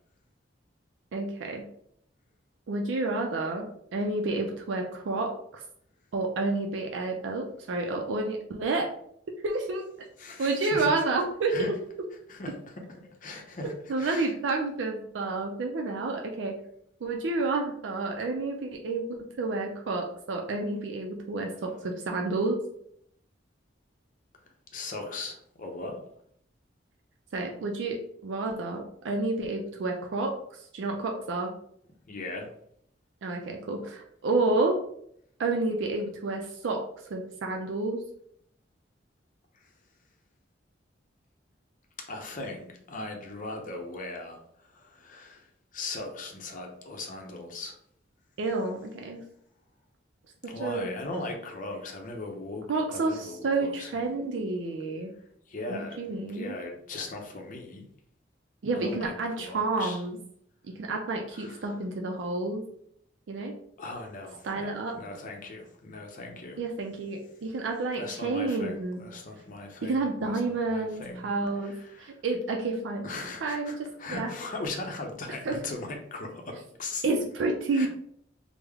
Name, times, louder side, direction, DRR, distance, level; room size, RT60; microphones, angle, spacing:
voice 1, 1.1-1.7 2.7-5.6 6.1-8.9 9.4-9.9 10.4-11.7 13.6-16.6 17.0-22.6 27.3-31.5 33.2-34.8 35.4-38.0 48.4-49.2 50.4-50.9 52.7-55.1 55.7-56.6 58.6-60.2 60.6-62.7 63.3-63.6 64.4-64.9 66.6-69.0 69.8-73.1 73.4-74.3 75.4-75.6 77.0-77.9, right 3 dB, 80° right, 2 dB, 0.4 m, -30 dB
voice 2, 10.2-10.9 11.5-11.7 12.3-12.6 13.0-14.3 24.7-26.0 32.1-32.5 39.5-39.7 42.1-45.5 45.7-47.8 50.5-54.0 55.5-57.9 58.7-60.0 61.3-61.7 63.8-66.6 68.0-71.3 71.6-72.1 73.0-77.0 77.7-77.9, left 2 dB, 45° left, 3 dB, 0.6 m, -39 dB
3.4 x 2.0 x 3.4 m, 0.69 s
head